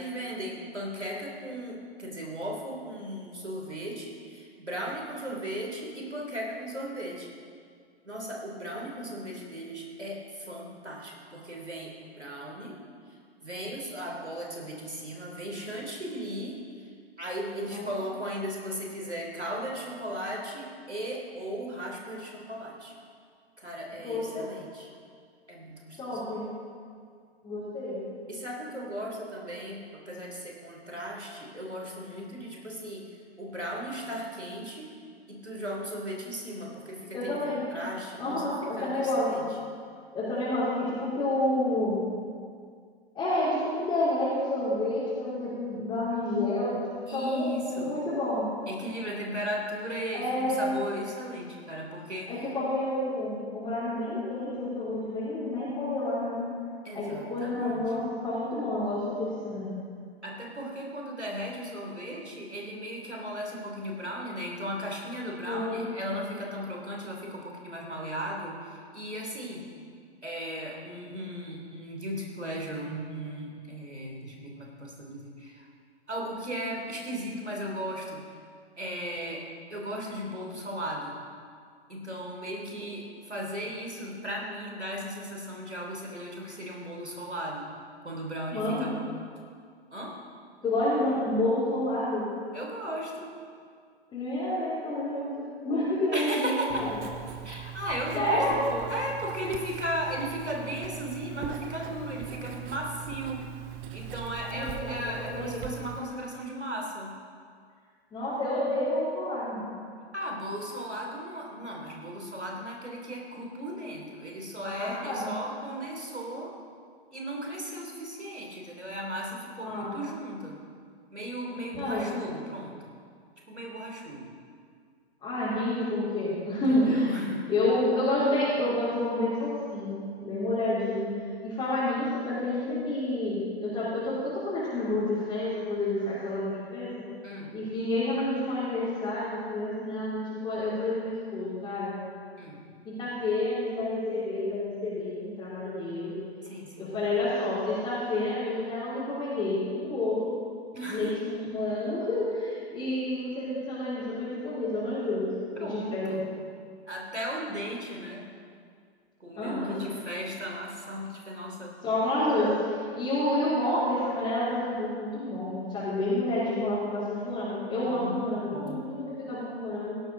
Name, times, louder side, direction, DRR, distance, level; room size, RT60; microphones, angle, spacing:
voice 1, 0.0-7.3 8.0-12.8 13.4-16.9 17.2-23.0 23.6-24.9 25.5-26.0 28.3-33.0 33.4-34.9 35.3-39.5 47.1-47.9 48.7-52.4 56.8-57.8 60.2-69.6 70.2-75.7 76.1-78.3 78.8-79.4 79.7-81.2 81.9-87.7 88.0-89.0 89.9-90.1 92.5-93.3 96.1-96.9 97.4-103.4 103.9-107.2 110.1-116.5 117.1-120.6 121.1-122.8 123.5-124.3 126.7-127.5 137.2-137.5 142.4-142.6 146.4-147.0 150.7-151.2 155.6-156.3 156.9-158.3 159.2-161.8 167.8-168.9, equal, 85° right, -1 dB, 3.2 m, -36 dB
voice 2, 24.0-24.4 26.0-26.6 27.4-28.0 37.1-37.7 38.2-39.5 40.1-42.1 43.1-46.8 47.1-48.5 50.1-50.8 52.3-56.5 56.9-59.8 65.5-65.8 88.5-88.9 90.6-92.3 94.1-96.9 98.1-98.6 104.5-105.6 108.1-109.6 114.6-115.3 119.6-119.9 121.7-122.1 125.2-127.1 127.5-131.1 131.4-137.0 137.5-142.0 142.8-146.2 146.8-150.3 150.8-155.3 155.7-156.1 159.3-159.7 161.8-170.0, left 1 dB, 15° left, -11 dB, 3.0 m, -29 dB
Writing, 96.7-106.0, right 10 dB, 10° right, 0.4 m, -41 dB
17.0 x 12.5 x 3.9 m, 2.1 s
figure-of-eight pair, 120°, 33 cm